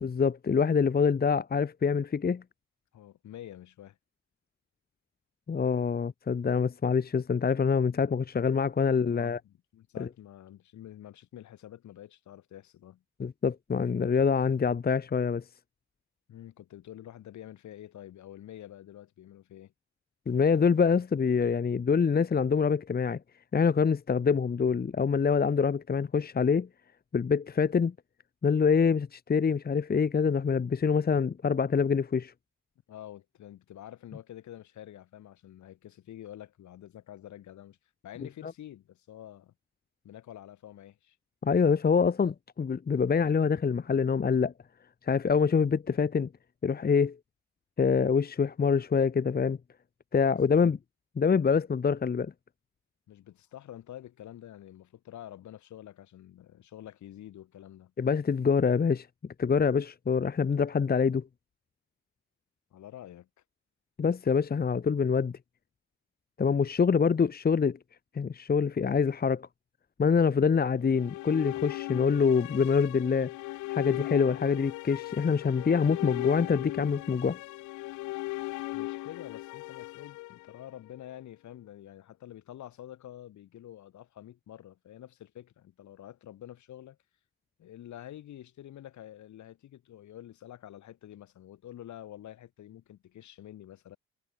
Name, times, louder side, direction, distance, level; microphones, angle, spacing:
voice 1, 0.0-2.4 5.5-9.4 10.0-10.1 13.2-15.4 20.3-23.2 23.5-26.7 27.1-27.9 28.4-32.3 41.4-44.5 45.1-46.3 46.6-47.2 47.8-49.6 50.1-50.8 51.2-52.3 58.0-59.1 59.4-61.3 64.0-65.4 66.4-67.8 68.1-69.5 70.0-73.3 73.7-77.4, left 6 dB, 30° left, 1.0 m, -25 dB
voice 2, 2.9-4.0 9.1-13.0 16.3-19.7 32.9-37.8 38.0-39.5 40.0-41.2 50.5-50.6 53.1-57.9 62.7-63.3 78.7-87.0 87.6-94.0, left 12 dB, 70° left, 5.3 m, -47 dB
sound 1, 70.8-81.0, left 20 dB, 90° left, 2.3 m, -38 dB
supercardioid pair, 60°, 30 cm